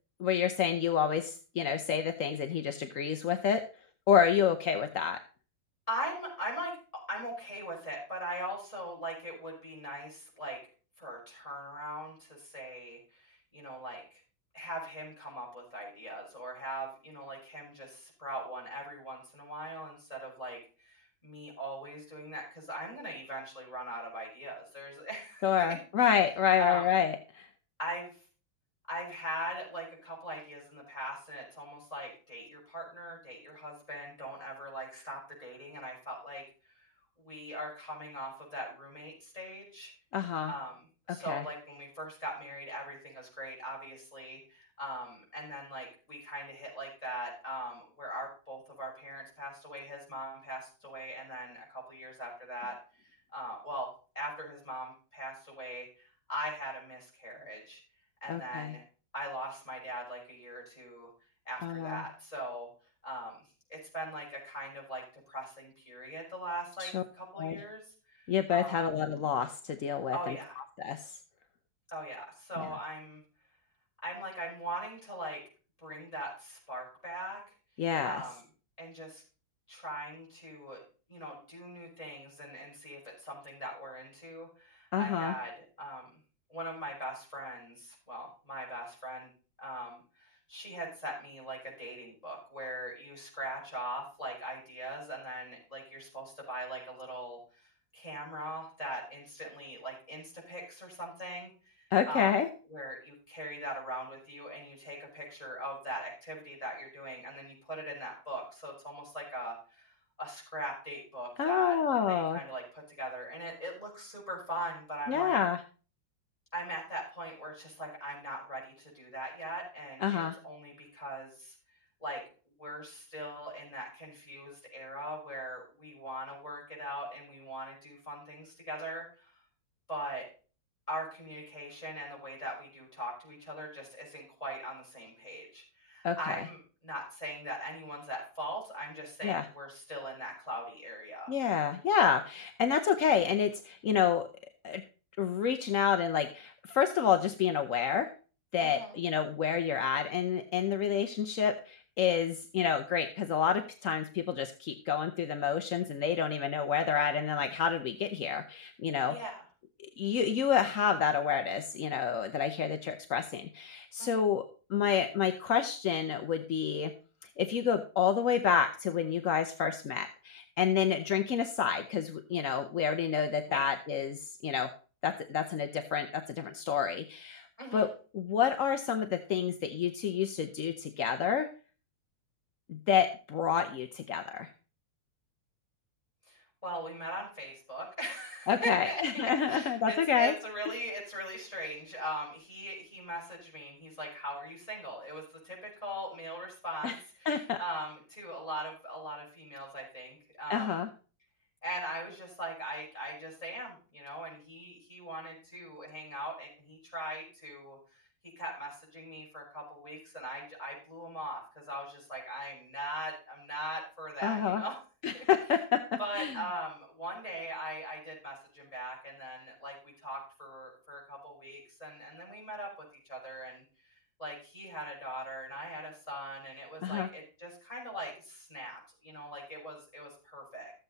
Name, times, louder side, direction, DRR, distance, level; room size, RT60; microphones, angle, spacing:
voice 1, 0.2-3.6 4.1-5.2 25.4-27.5 40.1-40.5 41.1-41.4 58.3-58.8 61.6-62.0 66.8-67.0 67.4-67.6 68.3-70.4 70.8-71.1 72.6-72.7 77.8-78.2 84.9-85.3 101.9-102.5 111.4-112.4 115.1-115.6 120.0-120.4 136.0-136.4 139.2-139.4 141.3-144.3 144.6-144.8 145.2-148.1 148.5-159.1 160.0-164.4 164.7-166.9 167.2-174.7 175.0-177.5 177.7-177.9 178.1-181.5 182.7-184.5 188.5-190.3 196.8-196.9 197.3-197.6 200.5-200.9 214.2-214.6 215.0-215.8 216.2-216.4 226.8-227.1, left 8 dB, 60° left, 8 dB, 0.9 m, -29 dB
voice 2, 5.9-10.6 11.0-14.2 14.5-26.1 26.6-26.9 27.8-28.2 28.9-36.4 36.7-36.9 37.2-39.9 40.5-40.8 41.1-52.7 53.3-53.9 54.1-55.9 56.3-57.8 58.2-58.8 59.1-61.1 61.5-62.7 63.0-63.4 63.7-67.8 68.1-68.8 70.1-70.6 71.9-73.2 74.0-75.4 75.8-77.4 78.0-78.4 78.8-79.2 79.7-80.8 81.1-86.1 86.5-89.3 89.6-102.4 102.7-111.8 112.1-115.4 116.5-121.6 122.0-129.3 129.9-130.3 130.9-136.6 136.8-141.3 148.6-148.9 159.1-159.4 164.0-164.2 173.5-173.6 177.6-177.9 186.3-200.8 201.6-208.0 208.4-214.8 215.1-215.2 216.0-222.7 223.1-223.6 224.2-230.7, equal, 15° left, -3 dB, 6.2 m, -41 dB
13.5 x 8.1 x 4.0 m, 0.37 s
omnidirectional pair, 2.1 m